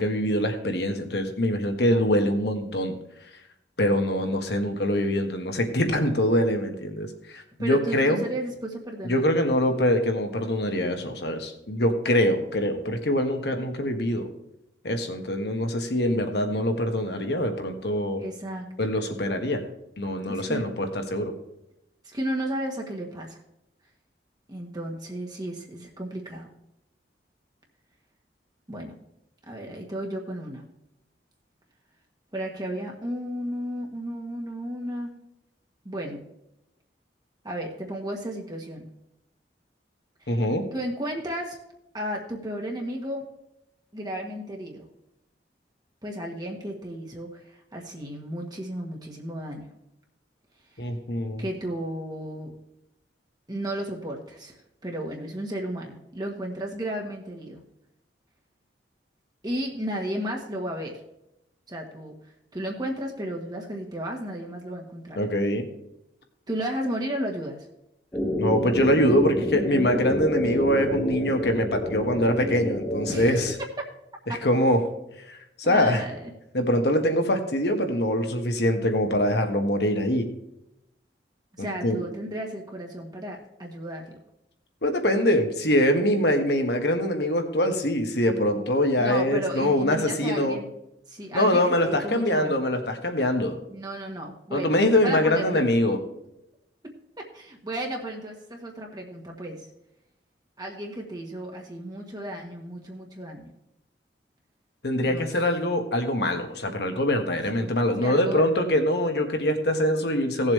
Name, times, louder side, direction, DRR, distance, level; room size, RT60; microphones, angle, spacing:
voice 1, 0.0-2.9 3.8-7.1 7.3-8.2 9.0-14.3 14.8-18.2 18.8-19.6 20.0-21.3 40.3-40.6 50.8-51.4 65.2-65.7 68.4-73.5 74.3-74.8 75.3-76.0 76.5-80.3 81.6-82.0 84.8-90.6 91.3-93.6 94.5-96.0 104.8-110.5, left 1 dB, 65° left, 5 dB, 1.7 m, -24 dB
voice 2, 7.6-9.2 18.2-18.7 20.3-20.7 22.0-23.4 24.5-26.5 28.7-28.9 29.5-30.6 32.3-35.1 35.8-36.2 37.4-38.9 40.2-41.6 41.9-43.3 43.9-44.9 46.0-49.6 50.7-50.9 51.4-52.5 53.5-57.6 59.4-61.0 61.7-65.2 66.5-67.7 73.1-73.4 74.3-74.4 75.6-76.3 81.6-84.2 89.0-90.7 91.1-92.6 93.7-95.7 96.8-99.7 100.6-103.5 105.1-105.3 107.6-108.5, right 1 dB, 25° right, 0 dB, 1.4 m, -34 dB
sound 1, 68.1-73.5, equal, 15° left, 1.0 m, -29 dB
17.5 x 7.3 x 3.3 m, 0.85 s
head